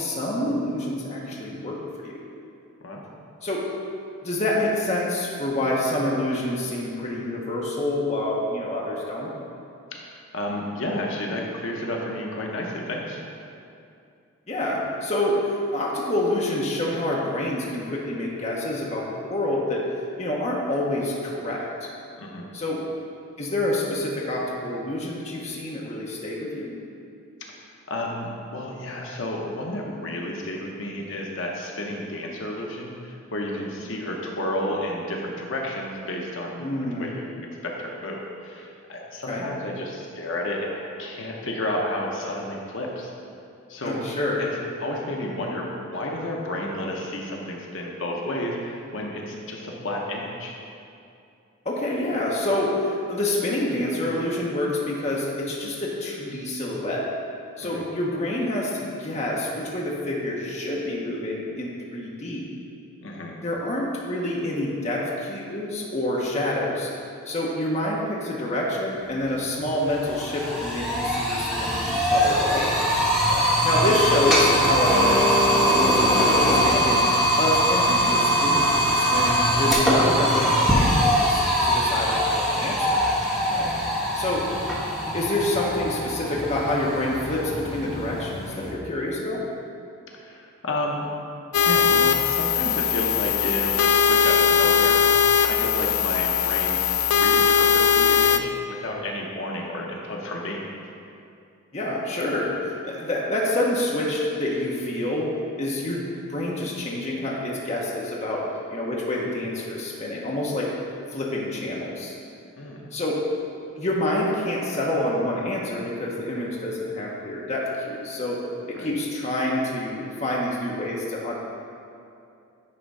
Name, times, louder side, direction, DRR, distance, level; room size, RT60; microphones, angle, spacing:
voice 1, 0.0-2.2 3.4-3.7 4.2-9.3 14.5-19.8 20.2-21.7 22.5-22.8 23.4-26.7 36.6-37.1 39.3-39.5 43.8-44.5 51.6-57.1 57.6-62.6 63.4-66.9 67.3-72.7 73.3-77.1 77.4-83.0 84.1-84.5 85.1-89.4 101.7-106.0 106.3-110.7 111.1-112.2 112.9-113.2 113.8-121.4, left 1 dB, 30° left, -3 dB, 0.9 m, -27 dB
voice 2, 9.9-13.2 22.2-22.5 27.4-27.5 27.9-36.7 37.0-37.3 37.6-43.1 43.7-44.0 44.4-44.5 44.8-50.6 57.6-57.9 63.0-63.4 67.8-67.9 73.3-73.5 83.5-83.7 90.1-91.1 91.6-95.1 95.4-100.7 112.6-112.8 118.7-119.0, left 1 dB, 60° left, -1 dB, 0.9 m, -31 dB
sound 1, 69.3-69.4 69.7-88.7, equal, ahead, 1.3 m, -22 dB
sound 2, 91.5-98.4, left 7 dB, 85° left, 0.4 m, -20 dB
9.8 x 3.6 x 5.4 m, 2.5 s
head